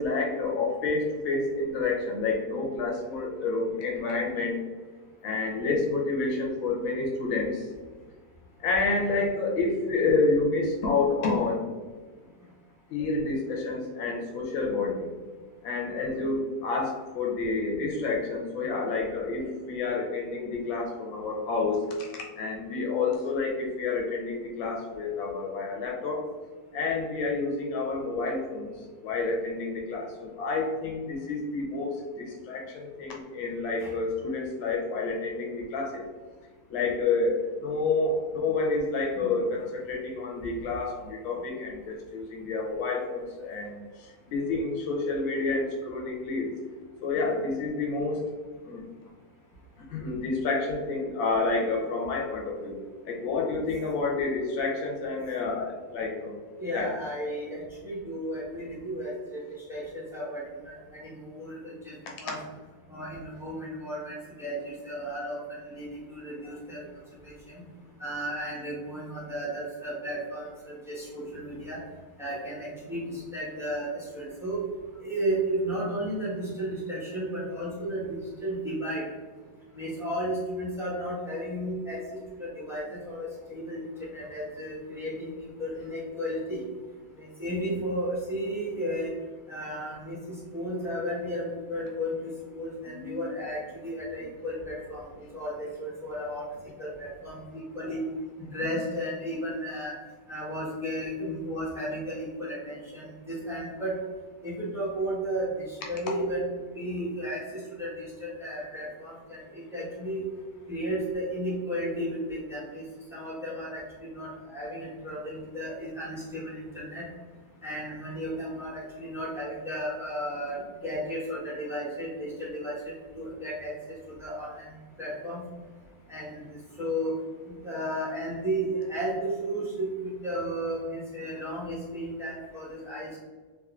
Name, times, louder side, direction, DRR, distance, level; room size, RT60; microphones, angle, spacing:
voice 1, 0.0-4.6 5.2-7.7 8.6-11.6 12.9-15.1 15.6-21.8 22.4-26.2 26.7-28.7 29.0-36.0 36.7-46.5 47.0-48.2 48.6-48.8 49.9-52.8 53.0-56.3 56.7-56.9, left 3 dB, 85° left, 0 dB, 1.5 m, -29 dB
voice 2, 56.6-62.4 62.9-67.6 68.0-71.8 72.2-74.6 75.0-79.1 79.7-82.0 82.4-86.7 87.2-89.1 89.5-96.5 96.8-98.0 98.4-99.9 100.3-104.0 104.4-106.4 106.7-110.3 110.7-112.8 113.1-117.0 117.6-123.7 124.1-125.4 126.1-127.1 127.4-133.2, equal, ahead, -9 dB, 0.7 m, -34 dB
3.6 x 3.0 x 2.3 m, 1.4 s
omnidirectional pair, 2.1 m